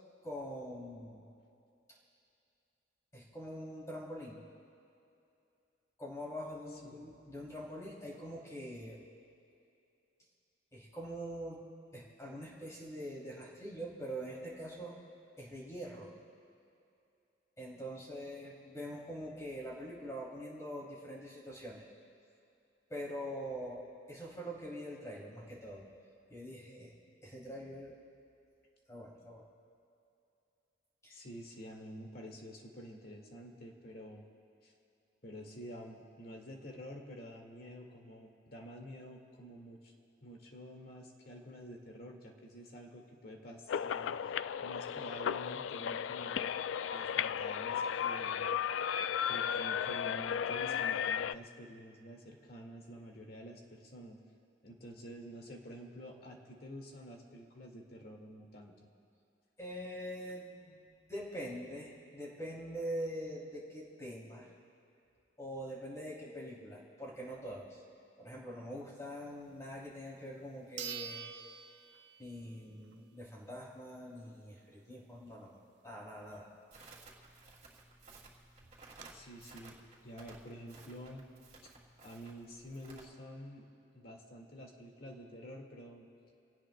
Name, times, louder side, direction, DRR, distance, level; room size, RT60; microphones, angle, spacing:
voice 1, 0.2-1.3 3.1-4.4 6.0-9.0 10.7-11.6 11.9-15.0 15.4-16.2 17.6-21.9 22.9-25.9 26.3-26.9 27.2-27.9 28.9-29.4 31.0-31.2 59.6-64.5 65.4-67.8 68.2-71.2 72.2-76.5, equal, 15° left, -5 dB, 3.0 m, -44 dB
voice 2, 31.1-34.3 34.6-34.7 35.2-39.9 40.2-46.5 46.9-48.5 49.2-54.2 54.6-58.9 79.1-79.8 80.0-81.3 81.6-81.7 82.0-83.7 83.9-86.1, equal, 55° left, 1 dB, 2.1 m, -49 dB
sound 1, 43.7-51.3, left 8 dB, 90° left, 0.3 m, -35 dB
sound 2, 69.9-70.0 70.8-72.5 72.9-73.0 77.6-77.7 77.9-78.0 78.6-79.1, right 7 dB, 65° right, 0.6 m, -45 dB
Crackle, 76.7-83.0, right 3 dB, 40° right, 2.6 m, -57 dB
27.0 x 18.0 x 2.3 m, 2.7 s
head